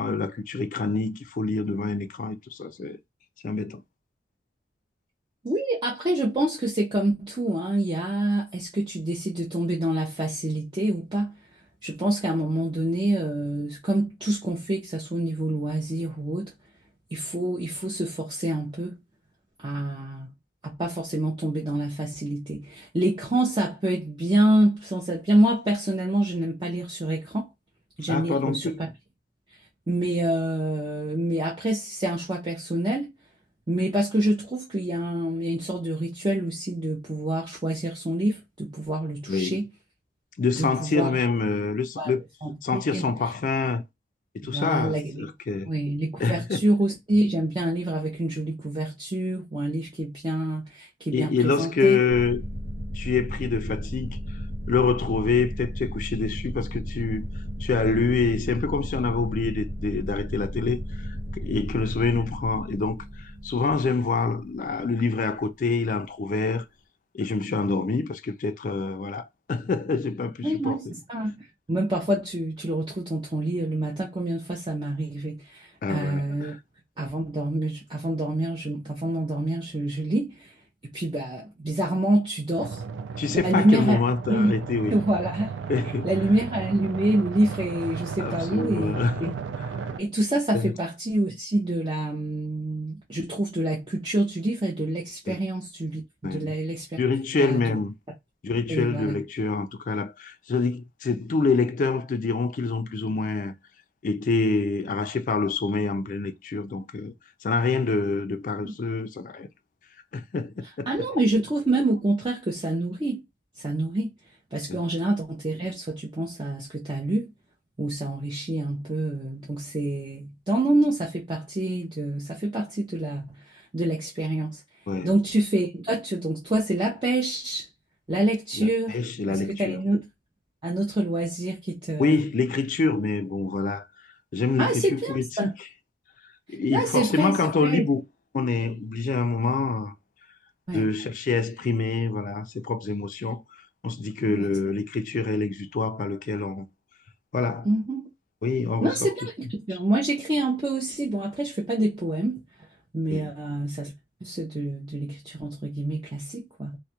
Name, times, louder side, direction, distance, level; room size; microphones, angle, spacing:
voice 1, 0.0-3.0 3.4-3.8 28.1-28.8 39.3-39.6 40.4-42.2 42.6-43.8 44.3-45.7 46.2-46.6 51.1-52.4 52.9-54.2 54.7-57.2 57.6-66.6 67.1-70.8 75.8-76.5 83.2-85.0 85.7-86.1 88.2-89.4 90.5-90.8 95.3-95.4 96.2-96.5 97.0-97.9 98.4-103.5 104.0-107.1 107.4-109.5 110.1-110.9 114.7-114.8 124.9-125.1 128.6-129.8 132.0-133.9 134.3-135.5 136.5-138.0 138.3-139.9 140.7-143.4 143.8-146.7 147.3-147.7 148.4-148.9 153.1-153.3, left 4 dB, 45° left, 0.3 m, -26 dB
voice 2, 5.4-11.3 11.8-16.5 17.1-19.0 19.6-20.3 20.6-27.5 28.0-28.9 29.9-33.1 33.7-39.7 40.5-41.2 42.0-42.1 42.4-43.1 44.4-45.3 45.7-52.0 70.4-76.5 77.0-80.5 80.8-82.8 83.3-84.0 84.3-84.5 84.9-85.5 86.0-89.0 90.0-96.9 97.4-97.8 98.7-99.2 108.6-108.7 110.9-113.2 113.6-114.1 114.5-117.3 117.8-124.6 125.0-127.7 128.1-130.0 130.6-132.3 134.6-135.5 136.7-137.9 140.7-140.9 144.3-144.6 147.6-148.1 148.8-152.4 152.9-153.9 154.2-156.8, right 1 dB, 25° right, 0.5 m, -27 dB
sound 1, 52.1-65.3, equal, 65° right, 0.7 m, -34 dB
sound 2, 82.6-90.0, right 5 dB, 85° right, 0.3 m, -34 dB
2.2 x 2.1 x 2.7 m
head